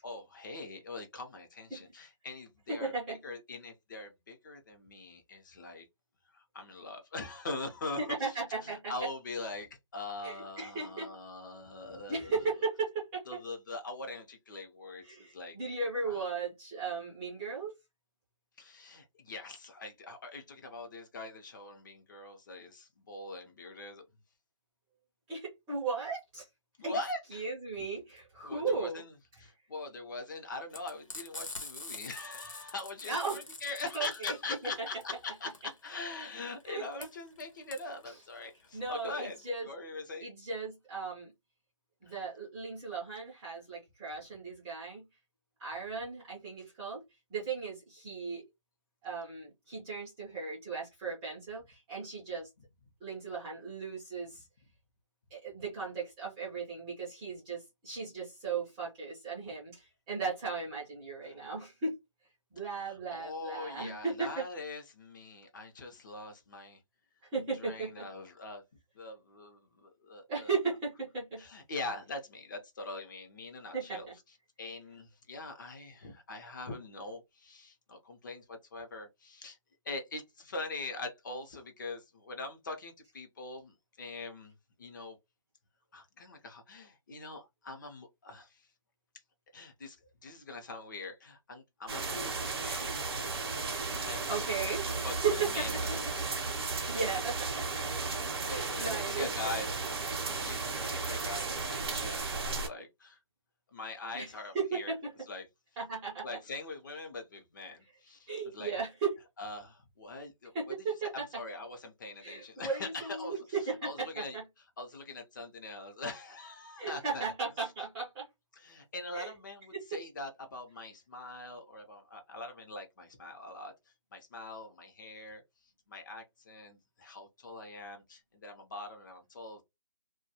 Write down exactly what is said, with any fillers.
Oh, hey, oh, it caught my attention. And if they're bigger, and if they're bigger than me, it's like I'm in love. I will be like, uh, the, the, the I wouldn't articulate words. It's like, Did you ever uh, watch um, Mean Girls? yes. I, are you talking about this guy that show on Being Girls that is bald and bearded? What? What? Excuse me. Well, there Who? wasn't. Well, there wasn't. I don't know. I didn't watch the movie. I was just Oh, okay. you know, I was just making it up. I'm sorry. Oh, No, go ahead. it's What just were you gonna say? it's just um the Lindsay Lohan has like a crush on this guy, Aaron, I think it's called. The thing is, he um he turns to her to ask for a pencil, and she just Lindsay Lohan loses eh, the context of everything because he's just she's just so focused on him, and that's how I imagine you right now. Blah blah Oh blah. yeah, that is me. I just lost my drain of uh, the, the, the, the yeah, that's me. That's totally me. Me in a nutshell. And yeah, I I have no no complaints whatsoever. It, it's funny at also because when I'm talking to people, um, you know, kind of like a, you know, I'm a mo- uh, this this is gonna sound weird. I'm I'm a movie buff, Okay. but to men. Yeah. No, If I I see a guy, understand. if, if I see a guy on the beach, it's like my eyes are up here. It's like like same with women, but with men. It's like, Yeah. uh, what? What did you say? I'm sorry, I wasn't paying attention. What are you I was, I was looking at, saying? I was looking at something else. And a lot of men would say that about my smile, or about a, a lot of men like my smile a lot. My smile, my hair, my accent, how tall I am, and that I'm a bottom and I'm tall.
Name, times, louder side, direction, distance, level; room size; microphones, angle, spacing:
voice 1, 0.0-5.9 6.3-8.3 8.6-12.5 13.3-15.6 16.1-16.3 18.6-24.0 26.8-27.4 27.8-27.9 28.4-40.3 42.1-42.2 61.2-61.4 62.7-66.8 67.5-68.6 68.9-70.5 71.4-74.1 74.6-79.6 79.8-84.5 84.8-85.2 85.9-88.7 89.5-90.0 90.2-93.0 93.9-94.6 95.0-96.3 98.2-103.2 103.7-104.9 105.3-105.5 106.2-108.8 109.4-113.4 113.8-114.4 114.8-117.3 118.6-123.7 124.1-125.4 125.9-129.6, left 2 dB, 40° left, 0.7 m, -43 dB
voice 2, 2.7-3.2 8.0-8.9 10.2-11.1 12.1-13.2 15.0-17.7 25.3-26.5 26.8-26.9 27.3-29.0 33.1-33.4 33.9-34.3 34.8-34.9 36.7-36.8 38.7-39.7 40.2-41.3 42.0-45.0 45.6-47.0 47.3-48.4 49.0-52.5 53.0-54.4 55.3-61.9 62.5-64.4 67.2-68.1 70.3-71.4 73.7-74.0 94.3-95.6 96.9-97.8 98.4-99.6 104.1-105.1 105.8-106.3 108.3-109.1 110.5-111.1 112.2-114.4 116.8-118.3 119.1-119.3 119.7-120.0, right 4 dB, 10° right, 0.5 m, -36 dB
Frying (food), 30.7-39.5, left 3 dB, 85° left, 1.0 m, -45 dB
sound 1, 91.9-102.7, right 3 dB, 50° right, 0.7 m, -34 dB
2.2 x 2.2 x 2.7 m
figure-of-eight pair, 160°, 16 cm